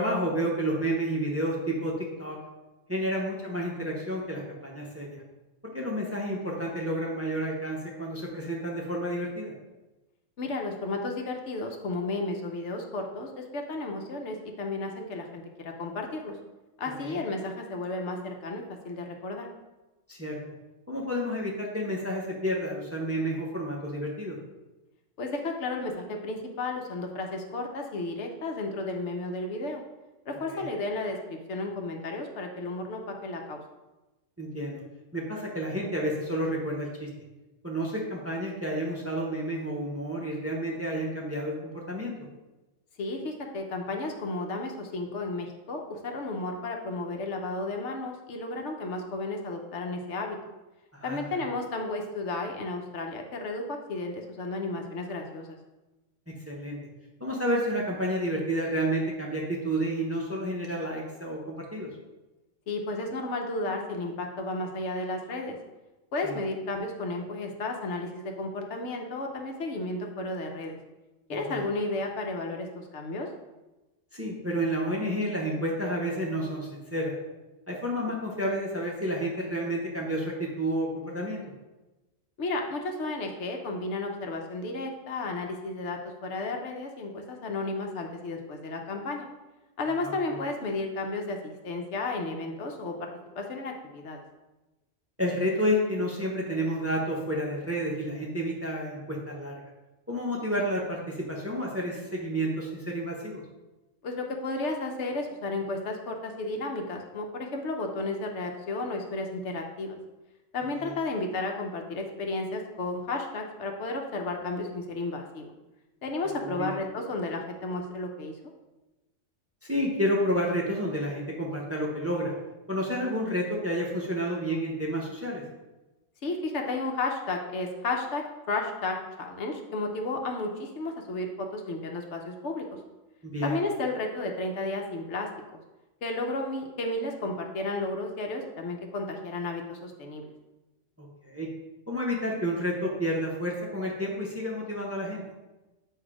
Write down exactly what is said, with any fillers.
trabajo veo que los memes y videos tipo TikTok generan mucha más interacción que las campañas serias. ¿Por qué los mensajes importantes logran mayor alcance cuando se presentan de forma divertida? Mira, los formatos divertidos como memes o videos cortos despiertan emociones y también hacen que la gente quiera compartirlos. Así el Ujú. mensaje se vuelve más cercano y fácil de recordar. Cierto. ¿Cómo podemos evitar que el mensaje se pierda al usar memes o formatos divertidos? Pues deja claro el mensaje principal usando frases cortas y directas dentro del meme o del video. Ok, Refuerza la idea en la descripción o en comentarios para que el humor no opaque la causa. entiendo. Me pasa que la gente a veces solo recuerda el chiste. ¿Conoces campañas que hayan usado memes o humor y realmente hayan cambiado el comportamiento? Sí, fíjate, campañas como Dame esos cinco en México usaron humor para promover el lavado de manos y lograron que más jóvenes adoptaran ese hábito. También Ah, tenemos Ten Ways to Die en Australia, que redujo accidentes usando animaciones graciosas. excelente. Vamos a ver si una campaña divertida realmente cambia actitudes y no solo genera likes o compartidos. Sí, pues es normal dudar si el impacto va más allá de las redes. Puedes Sí. medir cambios con encuestas, análisis de comportamiento o también seguimiento fuera de redes. ¿Quieres alguna Ya. idea para evaluar estos cambios? Sí, pero en la O N G las encuestas a veces no son sinceras. Hay formas más confiables de saber si la gente realmente cambió su actitud o comportamiento. Mira, muchas O N G combinan observación directa, análisis de datos fuera de redes y encuestas anónimas antes y después de la campaña. Además, Ah, también ok. puedes medir cambios de asistencia en eventos o participación en actividades. El reto es que no siempre tenemos datos fuera de redes y la gente evita encuestas largas. ¿Cómo motivar la participación o hacer ese seguimiento sin ser invasivos? Pues lo que podrías hacer es usar encuestas cortas y dinámicas, como por ejemplo botones de reacción o historias interactivas. También trata de Entiendo. invitar a compartir experiencias con hashtags para poder observar cambios sin ser invasivo. ¿Tenemos a probar Bien. retos donde la gente muestre lo que hizo? Sí, quiero probar retos donde la gente comparta lo que logra. ¿Conocer algún reto que haya funcionado bien en temas sociales? Sí, fíjate, hay un hashtag, es hashtag Trash Tag Challenge, que motivó a muchísimos a subir fotos limpiando espacios públicos. También Bien. está el reto de treinta días sin plásticos, que logró mi- que miles compartieran logros diarios y también que contagiaran hábitos sostenibles. Ok. ¿Cómo evitar que un reto pierda fuerza con el tiempo y siga motivando a la gente?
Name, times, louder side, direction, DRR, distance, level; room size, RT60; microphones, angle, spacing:
voice 1, 0.0-2.4 2.9-5.2 5.7-9.5 17.0-17.2 20.1-20.4 20.9-24.4 30.5-30.7 34.4-34.8 35.1-37.1 37.6-42.1 50.9-51.4 56.3-56.8 57.2-61.9 66.2-66.4 71.3-71.6 74.1-77.1 77.7-81.4 90.0-90.4 95.2-99.7 100.1-103.4 110.8-110.9 116.3-116.8 119.6-122.3 122.7-125.4 133.2-133.6 141.0-141.5 141.9-145.2, equal, 15° right, -2 dB, 0.7 m, -30 dB
voice 2, 10.4-16.3 16.8-19.5 25.2-29.8 30.3-33.6 43.0-50.4 51.0-55.6 62.7-65.6 66.1-70.8 71.3-73.3 82.4-89.3 89.8-92.9 93.3-94.2 104.0-110.0 110.5-115.5 116.0-118.3 126.2-132.6 133.4-135.3 136.0-140.3, left 2 dB, 70° left, 3 dB, 1.0 m, -33 dB
7.9 x 2.7 x 4.9 m, 1.1 s
omnidirectional pair, 1.3 m